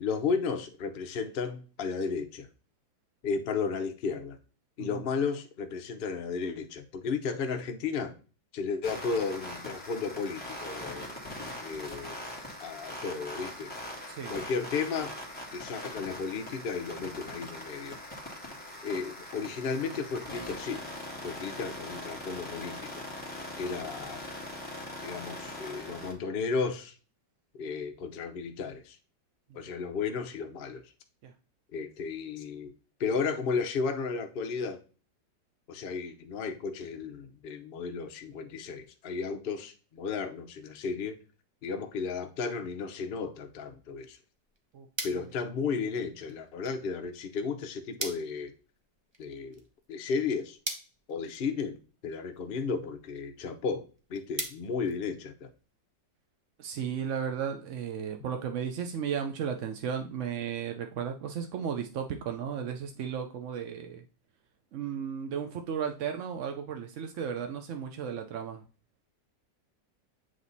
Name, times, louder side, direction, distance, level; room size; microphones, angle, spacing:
voice 1, 0.0-2.5 3.2-4.4 4.8-8.2 8.5-11.1 11.6-12.2 12.6-13.7 14.3-15.1 15.5-18.0 18.8-20.8 21.2-22.9 23.6-24.2 25.0-26.9 27.5-29.0 29.5-30.9 31.7-32.7 33.0-34.8 35.7-41.2 41.6-44.2 45.0-48.5 49.2-49.6 49.9-50.6 51.1-55.5, left 5 dB, 65° left, 0.5 m, -34 dB
sound 1, 8.8-26.1, left 1 dB, 5° left, 1.4 m, -41 dB
sound 2, 44.3-55.7, right 1 dB, 25° right, 0.5 m, -44 dB
voice 2, 56.6-64.0 64.7-68.6, right 7 dB, 70° right, 0.7 m, -34 dB
7.7 x 3.4 x 4.0 m
omnidirectional pair, 1.9 m